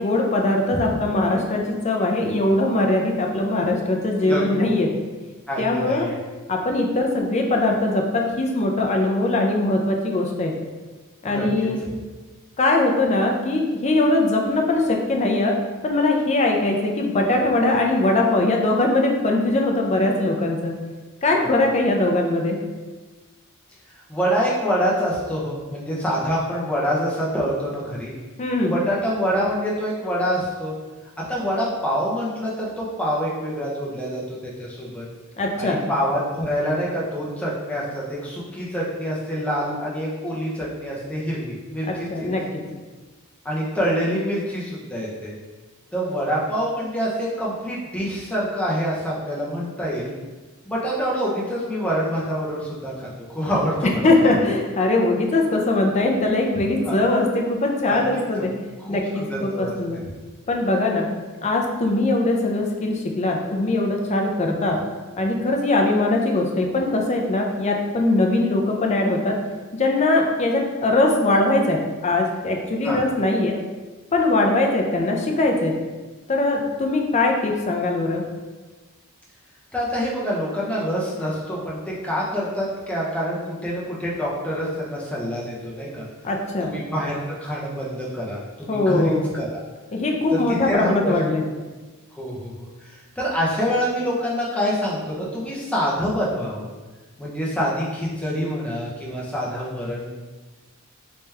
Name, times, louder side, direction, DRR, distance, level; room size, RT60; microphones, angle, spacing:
voice 1, 0.0-4.9 5.6-6.1 6.5-10.5 11.2-11.9 12.6-15.5 15.8-20.7 21.2-22.6 28.4-28.7 35.4-35.8 41.9-42.6 54.0-58.5 58.9-60.0 60.5-61.1 61.4-64.8 65.2-69.4 69.7-73.6 74.1-75.8 76.3-78.2 86.2-86.7 88.7-89.3 89.9-91.4, left 2 dB, 30° left, 1 dB, 0.5 m, -21 dB
voice 2, 4.2-4.7 5.5-6.2 11.2-11.9 21.3-21.5 24.1-28.1 28.7-30.7 31.3-35.0 35.6-42.3 43.4-45.3 45.9-50.1 50.6-54.1 56.5-57.0 57.9-58.0 58.4-58.5 58.8-59.7 72.8-73.0 79.7-86.1 86.6-89.6 90.3-91.1 92.2-96.7 97.2-100.1, equal, 5° left, -6 dB, 0.8 m, -26 dB
3.3 x 3.0 x 3.3 m, 1.3 s
head